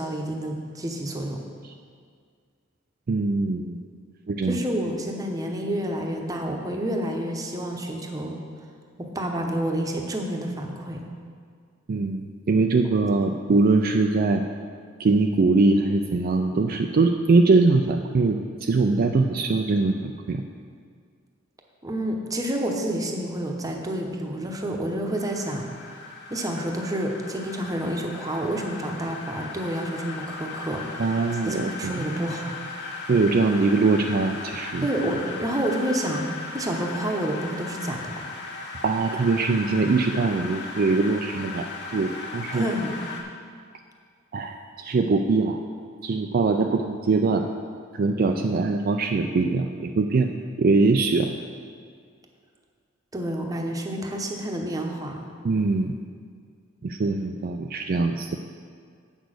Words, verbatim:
了一定的积极作用。嗯，就是我现在年龄越来越大，我会越来越希望寻求我爸爸给我的一些正面的反馈。嗯，因为这个无论是在给你鼓励还是怎样的，都是都是因为正向反馈，其实我们大家都很需要正向反馈啊。嗯，其实我自己心里会有在对比，我就是我就会在想，你小时候都是经常很容易去夸我，为什么长大反而对我要求这么苛刻，自己哦，说我的不好。会有这样的一个落差，其实。对我，然后我就会想，你小时候夸我的不都是假的吗？啊，特别是你现在意识到了会有一个落差感，对，但是，哎，其实也不必要，就是爸爸在不同阶段，可能表现的爱的方式也不一样，也会变，也也许啊，对，我感觉是因为他心态的变化。嗯，你说的很有道理，是这样子的。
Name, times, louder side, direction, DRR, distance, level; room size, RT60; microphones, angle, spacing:
voice 1, 0.0-1.4 4.4-8.4 9.0-11.0 21.8-25.7 26.3-32.5 34.8-38.3 42.5-43.0 53.1-55.2, right 1 dB, 15° right, 1 dB, 0.9 m, -29 dB
voice 2, 3.1-3.8 4.3-4.6 11.9-14.4 15.0-20.4 31.0-32.0 33.1-34.9 38.8-41.7 41.9-42.7 44.3-45.6 46.0-47.5 47.9-51.3 55.4-55.9 56.8-58.4, right 3 dB, 45° right, 4 dB, 0.4 m, -22 dB
sound 1, 25.1-43.2, left 4 dB, 55° left, 1.2 m, -37 dB
8.1 x 6.1 x 6.4 m, 2.1 s
head